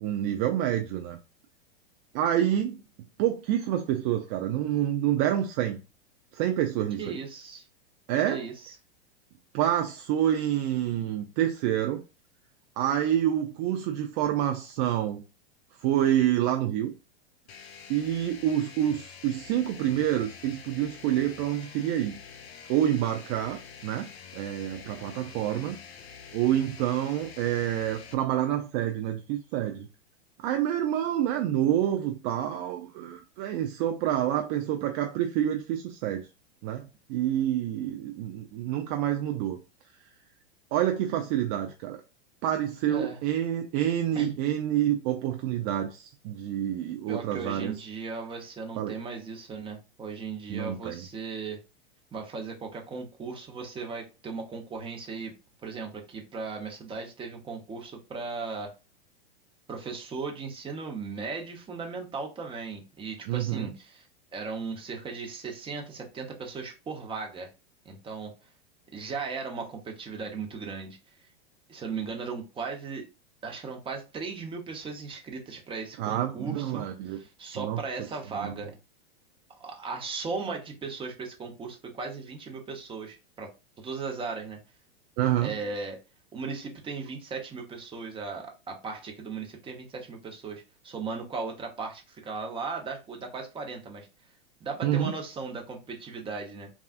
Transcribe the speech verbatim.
um nível médio, né? Aí, pouquíssimas pessoas, cara, não, não, não deram cem. cem pessoas nisso aí. Que isso. É? Que isso. Passou em terceiro. Aí o curso de formação foi lá no Rio. E os, os, os cinco primeiros, eles podiam escolher para onde queria ir. Ou embarcar, né, é, para a plataforma, ou então é, trabalhar na sede, na edifício sede. Aí meu irmão, né, novo, tal, pensou para lá, pensou para cá, preferiu o edifício sede, né, e nunca mais mudou. Olha que facilidade, cara. Apareceu é. N, N oportunidades de outras áreas. Hoje em dia você não Falei. tem mais isso, né? Hoje em dia não você tem. vai fazer qualquer concurso, você vai ter uma concorrência aí. Por exemplo, aqui para minha cidade teve um concurso para professor de ensino médio e fundamental também. E tipo uhum. assim, eram cerca de sessenta, setenta pessoas por vaga. Então já era uma competitividade muito grande. Se eu não me engano, eram quase, acho que eram quase três mil pessoas inscritas para esse concurso, ah, só para essa vaga. A soma de pessoas para esse concurso foi quase vinte mil pessoas, para todas as áreas, né? Uhum. É, o município tem vinte e sete mil pessoas, a, a parte aqui do município tem vinte e sete mil pessoas, somando com a outra parte que fica lá, lá dá, dá quase quarenta, mas dá para ter uhum. uma noção da competitividade, né?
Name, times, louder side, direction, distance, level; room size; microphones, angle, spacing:
voice 1, 0.0-1.2 2.1-2.8 3.2-5.8 6.3-7.2 8.1-8.4 9.5-12.0 12.8-15.2 15.8-16.9 17.9-22.2 22.7-24.1 24.3-25.8 26.3-29.9 30.4-36.3 36.6-39.6 40.7-42.0 42.4-47.7 48.8-49.0 50.5-51.0 63.3-63.7 76.0-77.2 77.5-77.8 78.4-78.5 85.2-85.5 94.8-95.1, right 11 dB, 40° right, 0.4 m, -27 dB
voice 2, 7.0-7.6 8.3-8.7 42.9-43.2 44.1-44.4 46.9-51.6 52.1-55.3 55.6-58.7 59.7-64.1 64.3-67.5 67.8-68.3 68.9-71.0 71.7-73.0 73.4-78.7 79.6-83.5 83.8-84.6 85.4-86.0 86.3-94.1 94.6-96.7, right 4 dB, 15° right, 0.7 m, -37 dB
sound 1, 17.5-28.1, left 6 dB, 80° left, 0.7 m, -47 dB
3.3 x 2.4 x 2.4 m
hypercardioid pair, 110°, 31 cm